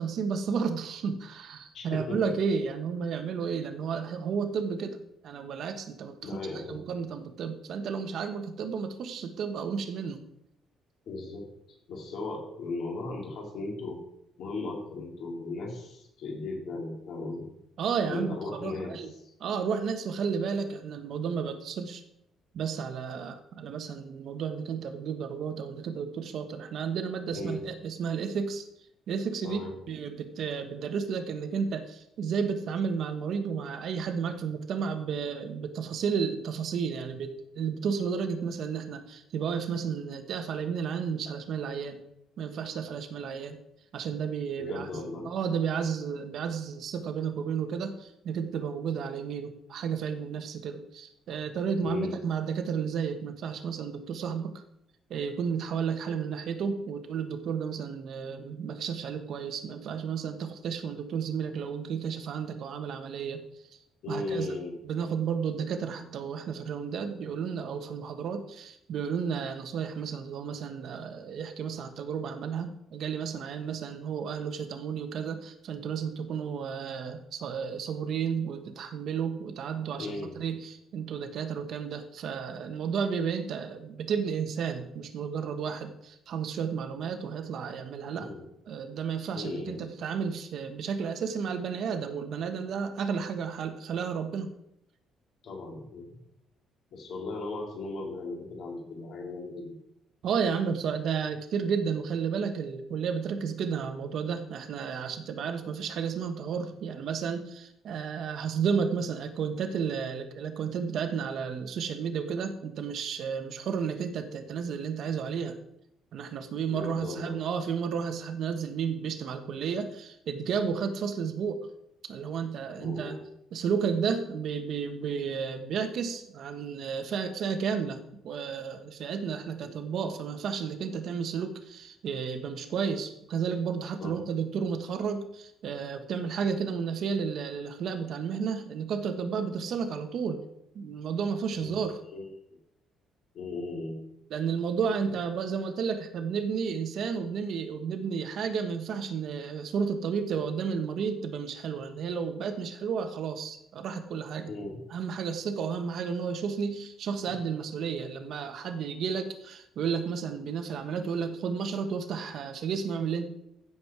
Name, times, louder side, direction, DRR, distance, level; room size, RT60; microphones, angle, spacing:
voice 1, 0.0-5.0 5.2-10.2 17.8-19.1 19.4-22.0 22.5-28.7 29.1-29.6 29.9-42.0 42.4-43.6 43.9-44.9 45.2-54.6 55.1-63.4 64.1-64.5 64.8-88.3 88.7-94.5 100.2-115.6 116.1-121.7 122.0-123.2 123.5-128.0 128.2-140.4 140.7-142.0 144.3-154.5 154.9-163.3, right 6 dB, 50° right, 7 dB, 1.3 m, -32 dB
voice 2, 1.7-2.3 6.2-6.8 11.1-14.0 14.4-17.5 18.0-19.3 27.3-27.6 29.4-29.7 44.6-45.3 51.8-52.1 64.0-64.8 80.0-80.3 88.1-88.4 89.3-89.9 95.4-96.1 96.9-99.7 116.7-117.4 122.8-123.2 134.0-134.2 141.5-141.8 142.1-142.2 143.3-144.0 145.0-145.1 154.5-154.8, left 3 dB, 50° left, -1 dB, 3.6 m, -37 dB
15.5 x 7.4 x 4.8 m, 0.79 s
cardioid pair, 180°, 0 cm